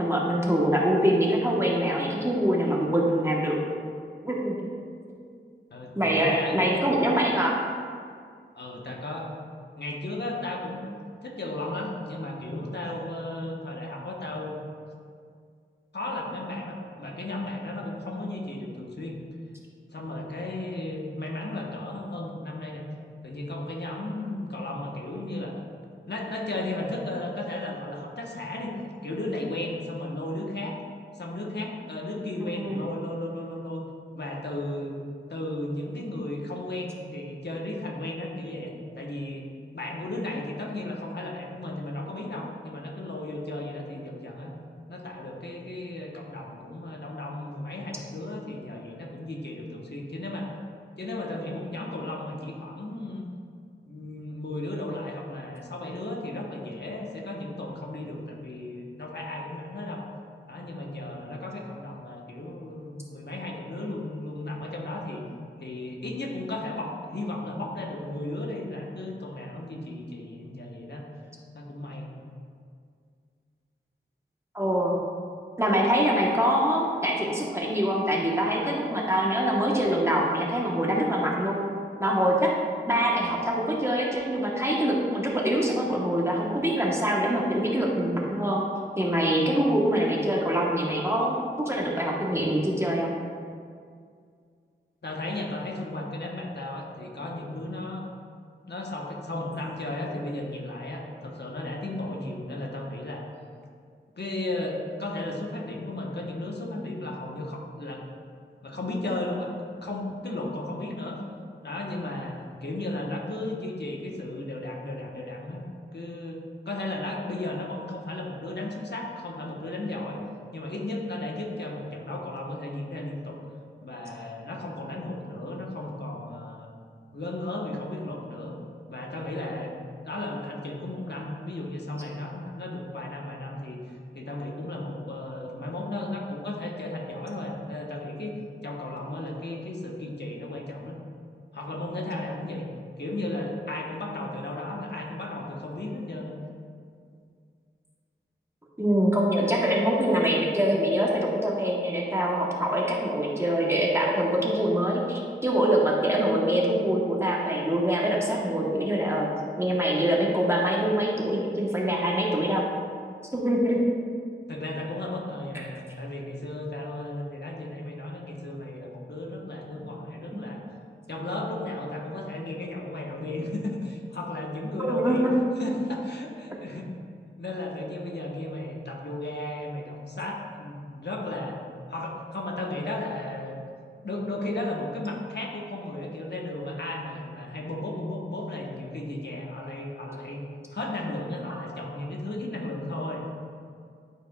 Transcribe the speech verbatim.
mà mình thường là ưu tiên những cái thói quen nào, những cái thú vui nào mà một mình mình làm được. Ừm, ừm. Mày, à, mày có một nhóm bạn hả? Ừ, tao có. Ngày trước á tao cũng thích chơi cầu lông lắm, nhưng mà kiểu tao ờ, thời đại học á tao khó lập nhóm bạn lắm, và cái nhóm bạn đó nó cũng không có duy trì được thường xuyên. Xong rồi cái may mắn là cỡ hơn một năm nay nè, tự nhiên có một cái nhóm cầu lông mà kiểu như là nó nó chơi theo hình thức ờ, có thể là gọi là hợp tác xã đi, kiểu đứa này quen xong rồi lôi đứa khác, xong đứa khác ờ, đứa kia quen rồi Ừm, lôi lôi lôi lôi lôi lôi và từ từ những cái người không quen thì chơi riết thành quen đó, kiểu vậy á. Tại vì bạn của đứa này thì tất nhiên là không phải là bạn của mình thì mình đâu có biết đâu, nhưng mà nó cứ lôi vô chơi vậy đó, thì dần dần á nó tạo được cái cái cộng đồng cũng ờ, đông đông mười mấy hai chục đứa, thì nhờ vậy nó cũng duy trì được thường xuyên. Chứ nếu mà chứ nếu mà tao nghĩ một nhóm cầu lông mà chỉ khoảng ừm, mười đứa đổ lại hoặc là sáu bảy đứa thì rất là dễ sẽ có những tuần không đi được, tại vì đâu phải ai cũng rảnh hết đâu đó. Nhưng mà nhờ nó có cái cộng đồng mà kiểu mười mấy hai chục đứa luôn luôn nằm ở trong đó, thì thì ít nhất cũng có thể bọc, hy vọng là bóc ra được mười đứa đi, là cứ tuần nào nó cũng duy trì duy trì vậy, nhờ vậy đó nó cũng may. ồ, mà mày thấy là mày có cải thiện sức khỏe nhiều không? Tại vì tao thấy cái lúc mà tao nhớ tao mới chơi lần đầu thì tao thấy mọi người đánh rất là mạnh luôn. Mà hồi chắc ba đại học tao cũng có chơi á chứ, nhưng mà thấy cái lực của mình rất là yếu so với mọi người và không có biết làm sao để mà giữ cái lực mình mạnh hơn. Thì mày, cái thú vui của mày là mày chơi cầu lông, thì mày có rút ra được bài học kinh nghiệm gì khi chơi không? Tao thấy nha, tao thấy xung quanh cái đám bạn tao á thì có những đứa nó nó sau cái sau một năm chơi á thì bây giờ nhìn lại á thật sự nó đã tiến bộ nhiều, nên là tao nghĩ là cái ờ, có thể là xuất phát điểm của mình, có những đứa xuất phát điểm là hầu như không là là không biết chơi luôn á, không cái luật còn không biết nữa đó. Nhưng mà kiểu như là nó cứ duy trì cái sự đều đặn đều đặn đều đặn á, cứ có thể là nó bây giờ nó vẫn không phải là một đứa đánh xuất sắc, không phải một đứa đánh giỏi, nhưng mà ít nhất nó đã giúp cho một trận đấu cầu lông có thể diễn ra liên tục, và nó không còn đánh ngược nữa, nó không còn ờ, ngớ ngớ vì không biết luật nữa. Và tao nghĩ là đó là hành trình của một năm, ví dụ như sau này nó nó được vài năm vài năm thì thì tao nghĩ cũng là một ờ, mai mốt nó nó cũng có thể trở thành giỏi thôi à. Nên là tao nghĩ cái trong cầu lông á là cái cái sự kiên trì nó quan trọng lắm, hoặc là môn thể thao nào cũng vậy, kiểu như là ai cũng bắt đầu từ đâu đó, là ai cũng bắt đầu từ không biết hết trơn á. Ừ, công nhận chắc là em mốt khi nào mày mày chơi thì mày nhớ phải rủ tao thêm nha, để tao học hỏi cách mọi người chơi để tạo cho mình có thú vui mới. Chứ mỗi lần mà kể mà mình nghe thú vui của tao toàn đưa ra với đặc sắc người, kiểu như là ờ, nghe mày như là mấy cô ba mấy bốn mấy tuổi vậy, chứ không phải già hai mấy tuổi đâu. Thực ra tao cũng hơi bất ngờ về mày nè, tại vì ngày xưa tao ờ, thì đó như nãy mày nói đó, ngày xưa mày là một đứa rất là hướng ngoại, rất là trong lớp lúc nào tao cũng có thể nghe cái giọng của mày đầu tiên hoặc là những người đầu tiên nên là tự nhiên bây giờ nghe mày tập yoga, mày đọc sách rất là, hoặc không, mà tao nghĩ đó là đôi, đôi khi đó là một cái mặt khác của con người á, kiểu ra đường mà ai mà mà hay bôm bốp bôm bốp bốp này, nhiều khi về nhà họ lại họ lại hết năng lượng á, họ lại chọn những cái thứ ít năng lượng thôi.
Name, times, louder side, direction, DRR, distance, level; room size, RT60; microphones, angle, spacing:
voice 1, 0.0-3.6 4.2-4.7 6.0-7.6 32.6-32.9 74.5-74.9 75.6-81.6 82.0-82.5 82.9-88.6 89.0-93.1 148.8-162.7 163.3-163.8 170.3-170.4 174.8-175.3, equal, 15° right, -3 dB, 1.0 m, -24 dB
voice 2, 5.7-6.6 8.6-9.3 9.8-10.9 11.2-14.6 15.9-19.2 19.9-22.8 23.2-25.6 26.1-28.7 29.0-30.8 31.1-33.8 34.1-35.0 35.3-39.5 39.7-44.5 44.9-50.5 51.0-53.3 53.8-60.0 60.5-65.2 65.6-71.0 71.5-72.2 95.0-98.0 98.7-103.2 104.2-108.0 108.6-109.5 109.8-111.2 111.6-115.6 115.9-116.4 116.6-120.2 120.5-123.4 123.8-126.7 127.1-128.5 128.9-129.7 130.0-133.8 134.1-138.3 138.6-140.9 141.5-142.7 143.0-146.3 164.5-170.6 171.1-175.3 175.6-176.9 177.4-181.6 181.9-183.6 184.0-190.4 190.7-193.2, left 2 dB, 60° left, -1 dB, 1.0 m, -34 dB
11.0 x 4.6 x 2.3 m, 2.2 s
wide cardioid pair, 60°, 20 cm